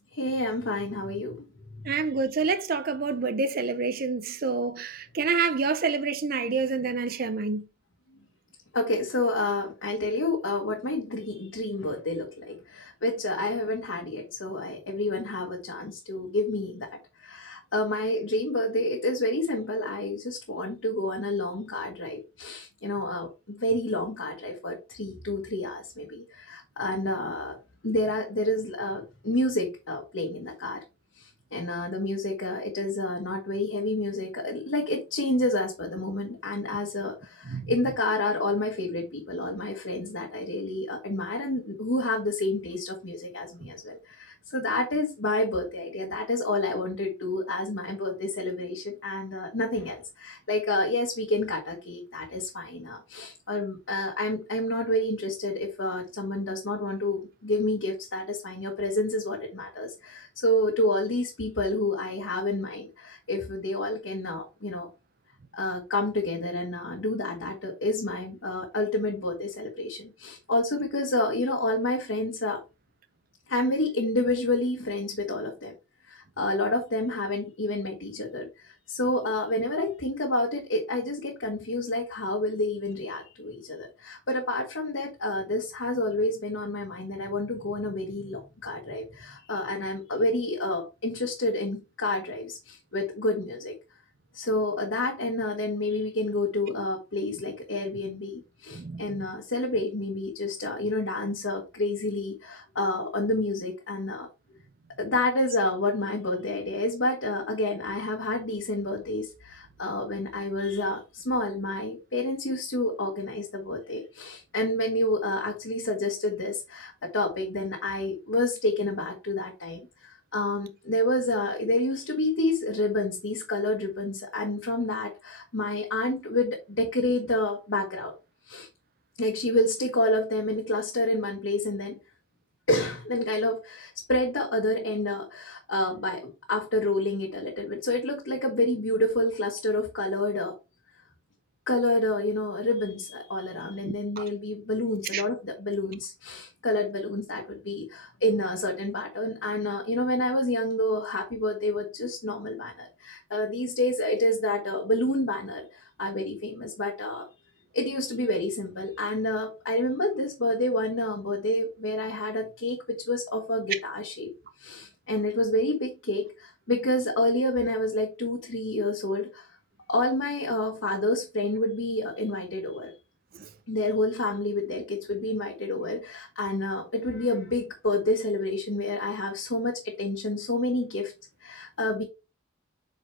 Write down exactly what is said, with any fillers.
Hey, I'm fine. How are you? I'm good. So let's talk about birthday celebrations. So, can I have your celebration ideas and then I'll share mine? Okay, so uh, I'll tell you uh, what my dream dream birthday look like, which uh, I haven't had yet. So I, everyone have a chance to give me that. Uh, my dream birthday, it is very simple. I just want to go on a long car drive, you know, a very long car drive for three, two, three hours maybe, and uh, there are there is uh, music uh, playing in the car, and uh, the music uh, it is uh, not very heavy music, uh, like it changes as per the moment, and as uh, in the car are all my favorite people, all my friends that I really uh, admire and who have the same taste of music as me as well. So that is my birthday idea. That is all I wanted to do as my birthday celebration, and uh, nothing else. Like uh, yes, we can cut a cake, that is fine, uh, or uh, i'm i'm not very interested if uh, someone does not want to give me gifts. That is fine, your presence is what it matters. So to all these people who I have in mind, if they all can uh, you know uh, come together and uh, do that, that is my uh, ultimate birthday celebration. Also because uh, you know all my friends, uh, I'm very individually friends with all of them. A lot of them haven't even met each other. So uh, whenever I think about it, it, I just get confused, like how will they even react to each other. But apart from that, uh, this has always been on my mind that I want to go on a very long car drive, uh, and I'm very uh, interested in car drives with good music. So uh, that, and uh, then maybe we can go to a place like Airbnb and uh, celebrate, maybe just uh, you know dance uh, crazily uh, on the music, and uh, that is uh, what my birthday idea is. But uh, again, I have had decent birthdays. Uh, when I was uh, small, my parents used to organize the birthday, and when you uh, actually suggested this uh, topic, then I was taken aback to that time. Um, there was uh, there used to be these ribbons, these colored ribbons, and from that my aunt would decorate the background. Like she will stick all of them in a cluster in one place, and then then kind of spread the other end uh, uh, by after rolling it a little bit, so it looked like a very beautiful cluster of colored uh, colored uh, you know ribbons uh, all around, and then there'll be balloons, a lot of the balloons, colored balloons that would be in a certain pattern. And uh, you know when I was young, the happy birthday was just normal banner. Uh, these days it is that uh, balloon banner are very famous, but uh, it used to be very simple. And uh, I remember this birthday, one uh, birthday where I had a cake which was of a guitar shape, and it was very big cake, because earlier when I was like two three years old, all my uh, father's friend would be uh, invited over. Their whole family with their kids would be invited over, and uh, it would be a big birthday celebration where I have so much attention, so many gifts, uh,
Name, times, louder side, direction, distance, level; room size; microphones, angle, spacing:
voice 1, 0.1-1.4 1.7-1.9 8.7-16.9 17.2-27.6 27.8-30.8 31.2-64.9 65.5-72.6 73.5-75.7 76.1-93.7 94.3-104.3 105.0-128.1 128.5-128.7 129.2-132.0 132.7-140.5 141.7-157.2 157.7-164.3 164.6-169.5 169.9-172.9 173.7-181.1 181.4-182.0, left 1 dB, 80° left, 1.3 m, -29 dB
voice 2, 1.9-7.7 37.5-37.7 98.7-99.0 143.9-144.2 145.1-145.2 173.4-173.5, right 4 dB, 50° right, 0.5 m, -28 dB
7.7 x 4.1 x 3.1 m
head